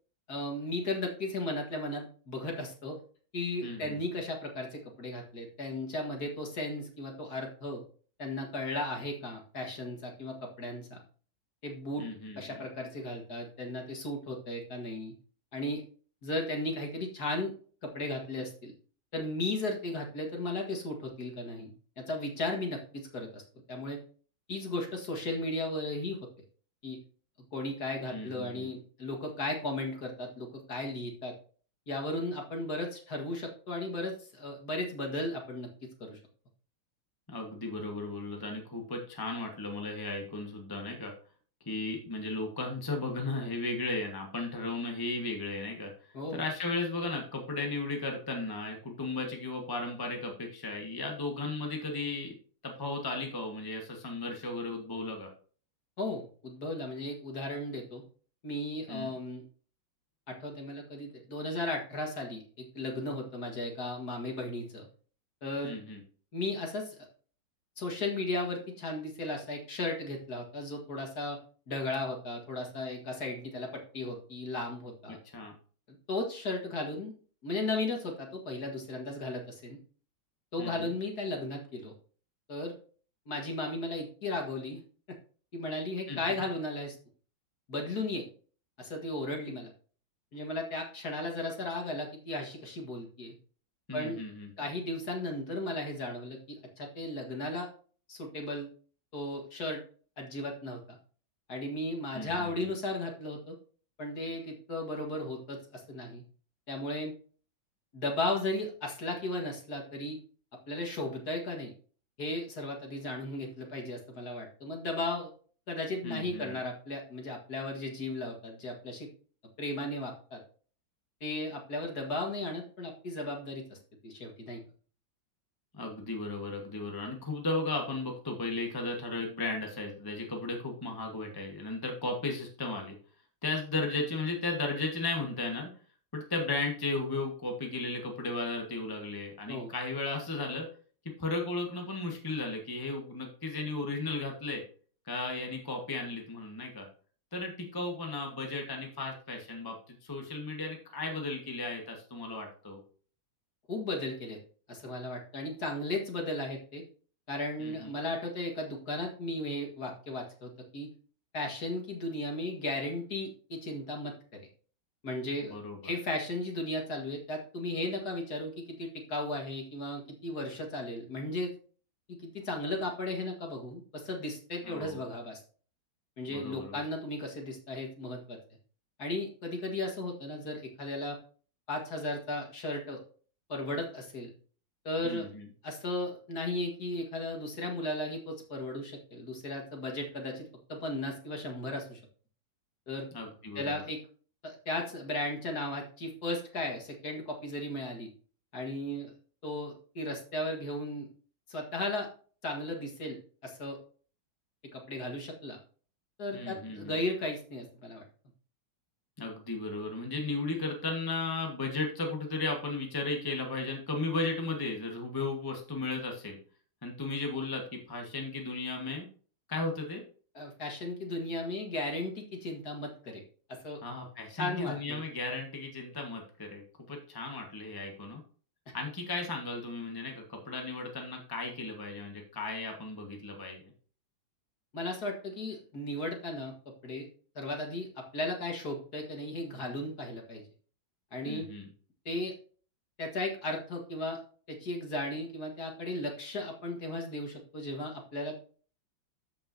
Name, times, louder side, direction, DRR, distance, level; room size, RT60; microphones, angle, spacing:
voice 1, 0.3-3.0 3.3-7.8 8.2-11.0 11.6-12.0 12.4-15.1 15.5-15.8 16.2-17.5 17.8-18.7 19.1-23.4 23.7-24.0 24.5-26.2 26.8-27.0 27.5-31.3 31.9-36.2 46.1-46.4 56.0-58.0 58.4-59.4 60.3-64.9 65.4-65.8 66.3-67.0 67.8-71.4 71.7-75.2 75.9-77.1 77.4-79.8 80.5-81.9 82.5-82.8 83.3-84.8 85.5-87.0 87.7-88.2 88.8-89.7 90.3-93.3 93.9-94.2 94.6-97.7 98.1-98.7 99.1-99.8 100.2-101.0 101.5-103.6 104.0-106.2 106.7-107.1 107.9-110.2 110.7-111.7 112.2-115.3 115.7-119.1 119.6-120.4 121.2-123.8 124.0-124.6 139.5-139.7 153.7-154.4 154.7-156.8 157.3-160.9 161.3-164.1 165.0-165.6 165.8-171.5 172.1-175.4 176.2-178.4 179.0-181.2 181.7-183.0 183.5-184.3 184.8-185.3 185.6-192.0 192.9-193.1 193.6-194.0 194.4-198.1 198.5-199.1 199.4-201.1 201.5-202.1 202.4-203.2 203.4-203.8 204.7-205.6 206.2-208.1 220.3-223.2 223.5-223.8 224.3-225.0 234.7-237.1 237.4-240.4 241.1-241.5 242.1-242.3 243.0-244.2 244.5-248.4, left 1 dB, 50° left, 1 dB, 2.2 m, -35 dB
voice 2, 3.6-4.0 12.0-12.6 28.1-28.7 37.3-41.1 41.7-45.9 46.3-52.4 52.6-55.3 58.9-59.1 65.6-66.0 75.3-75.5 80.6-80.9 86.1-86.2 93.9-94.5 102.1-102.5 116.0-116.6 125.7-133.0 133.4-135.7 136.1-140.7 141.2-144.6 145.1-146.9 147.3-152.8 157.6-157.9 165.5-165.9 174.6-175.0 176.3-176.8 185.0-185.5 193.1-193.8 206.3-207.0 209.2-216.4 216.8-219.1 219.5-220.0 223.8-228.2 228.7-233.7 241.2-241.7, left 3 dB, 10° left, 2 dB, 1.3 m, -35 dB
13.5 x 5.6 x 2.7 m, 0.41 s
omnidirectional pair, 2.2 m